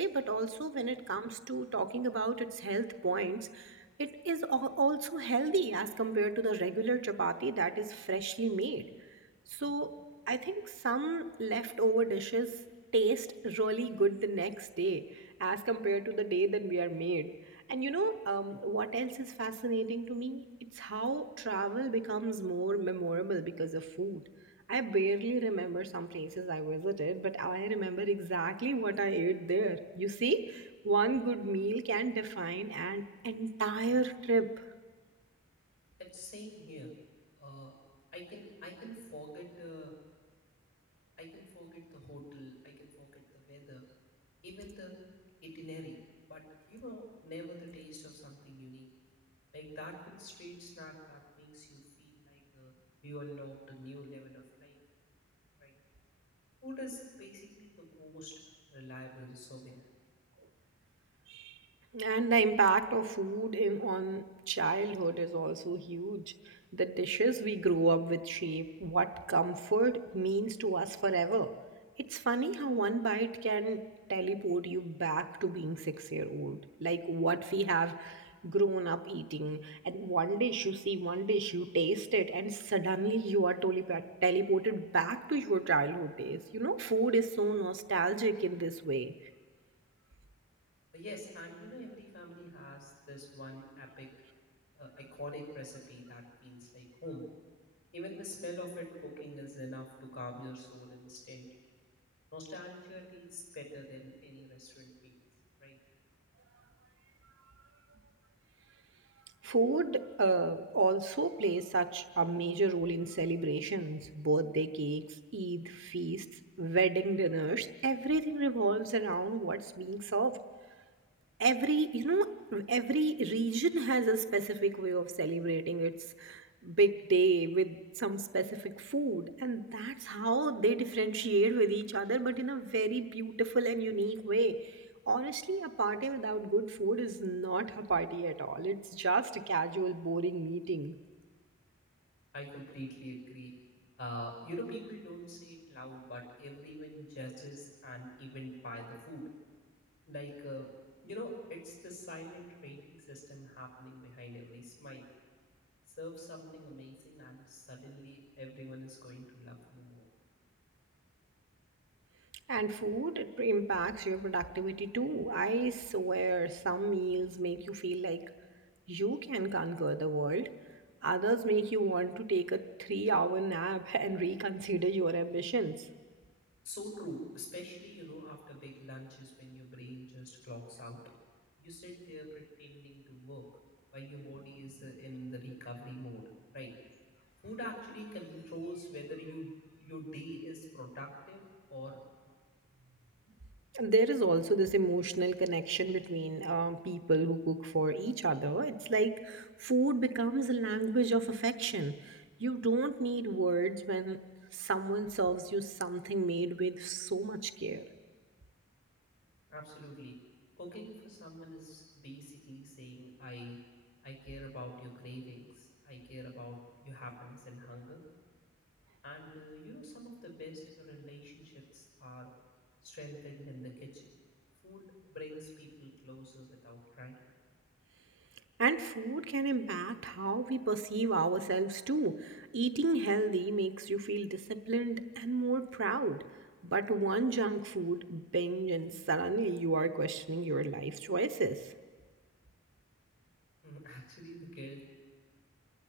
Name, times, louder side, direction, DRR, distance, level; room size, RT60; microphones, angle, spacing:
voice 1, 0.0-8.9 9.5-9.9 10.3-12.5 12.9-20.4 20.7-24.2 24.7-34.5 61.3-61.6 61.9-71.6 72.1-73.8 74.1-89.1 109.4-115.0 115.3-116.2 116.6-120.4 121.4-125.9 126.2-140.9 162.5-168.2 168.9-170.5 171.0-175.7 193.7-204.2 204.5-207.9 228.6-236.2 236.6-241.6, right 3 dB, 65° right, 9 dB, 0.9 m, -31 dB
voice 2, 36.0-36.9 37.4-37.7 38.1-39.9 41.2-43.9 44.4-44.9 45.4-46.0 46.3-48.9 49.5-52.8 53.0-54.8 55.6-55.7 56.6-58.3 58.7-59.9 90.9-94.1 94.7-97.2 97.9-101.7 102.3-105.2 105.6-105.8 142.3-143.5 144.0-149.2 150.1-150.7 151.0-155.0 156.0-160.1 162.6-162.7 176.6-181.0 181.6-183.4 183.9-186.2 186.5-186.7 187.2-191.4 191.7-192.3 209.5-210.1 210.6-213.6 214.0-218.0 219.0-222.3 222.8-224.2 224.6-227.2 243.6-244.8, equal, 65° left, 2 dB, 5.9 m, -46 dB
27.5 x 11.5 x 9.4 m, 1.5 s
head